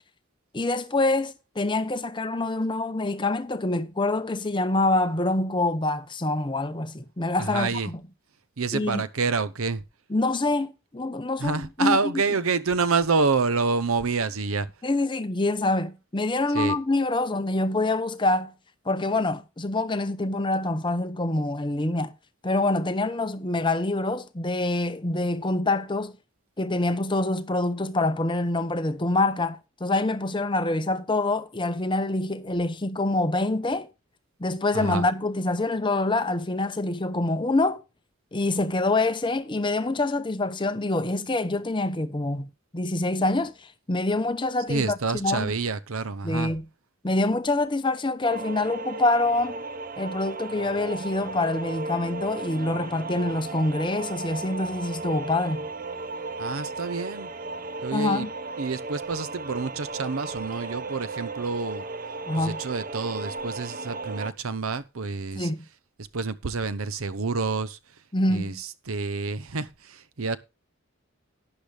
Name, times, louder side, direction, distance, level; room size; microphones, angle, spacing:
voice 1, 0.5-8.0 8.7-9.0 10.1-12.1 14.8-18.5 18.9-22.1 22.4-26.1 26.6-33.9 34.4-37.8 38.3-45.5 46.2-46.6 47.0-49.6 50.0-55.7 57.9-58.3 62.3-62.6 65.4-65.6 68.1-68.6, left 2 dB, 25° left, 0.8 m, -26 dB
voice 2, 7.4-7.9 8.6-9.8 11.4-14.7 16.5-16.8 34.7-35.1 44.7-46.5 56.4-57.3 57.8-58.3 58.6-61.8 62.3-65.5 66.0-67.8 68.3-70.4, right 4 dB, 90° right, 0.9 m, -28 dB
sound 1, 48.3-64.3, right 3 dB, 40° right, 0.8 m, -35 dB
12.0 x 10.0 x 3.3 m
head